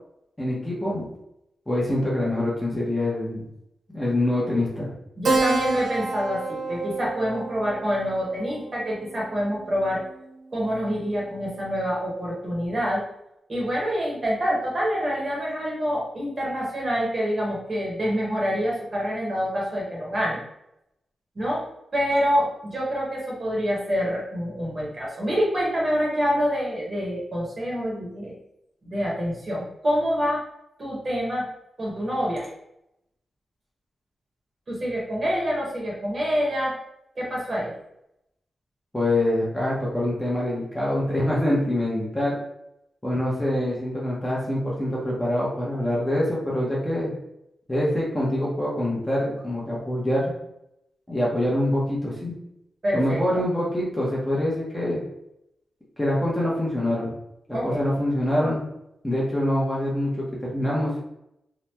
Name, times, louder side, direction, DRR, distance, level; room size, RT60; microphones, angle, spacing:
voice 1, 0.4-1.0 1.7-3.4 3.9-4.9 38.9-42.3 43.0-47.1 47.7-50.3 51.1-52.3 52.9-55.0 56.0-57.1 57.6-58.6 59.0-61.0, left 1 dB, 5° left, -6 dB, 0.6 m, -25 dB
voice 2, 5.2-10.0 10.5-13.0 13.5-20.4 21.4-28.4 28.8-30.4 30.8-31.5 31.8-32.5 34.7-36.8 37.2-37.7 52.8-53.4 57.5-57.8, equal, 35° right, -4 dB, 0.9 m, -26 dB
Keyboard (musical), 5.2-10.2, right 3 dB, 70° right, 0.4 m, -29 dB
2.8 x 2.0 x 3.2 m, 0.81 s
wide cardioid pair, 160°, 0 cm